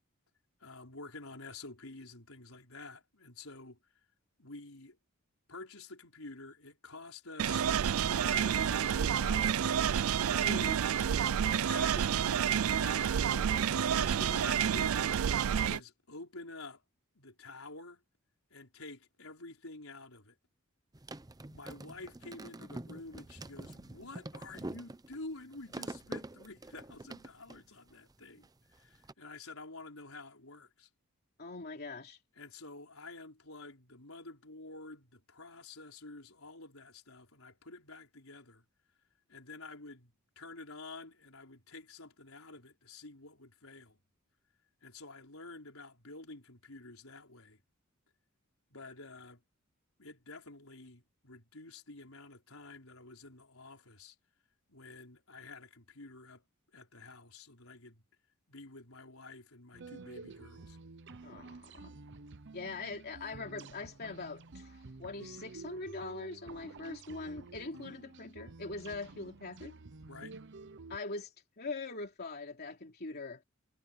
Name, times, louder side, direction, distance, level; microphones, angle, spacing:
voice 1, 0.6-3.8 4.4-5.0 5.5-7.7 8.2-10.1 11.1-15.2 15.6-16.8 17.2-18.0 18.5-20.4 21.5-28.5 28.8-30.9 32.4-38.6 39.3-44.0 44.8-47.6 48.7-49.4 50.0-54.2 54.7-56.4 56.7-58.0 58.5-60.8 67.7-68.0 70.1-70.4, left 3 dB, 75° left, 5.1 m, -49 dB
sound 1, 7.4-15.8, right 8 dB, 80° right, 0.4 m, -29 dB
voice 2, 10.3-10.9 31.4-32.2 61.2-61.9 62.5-69.7 70.9-73.4, left 3 dB, 50° left, 3.1 m, -42 dB
sound 2, 20.9-28.5 28.7-29.1, right 2 dB, 20° right, 0.7 m, -46 dB
sound 3, 59.7-71.0, right 3 dB, 60° right, 0.9 m, -50 dB
head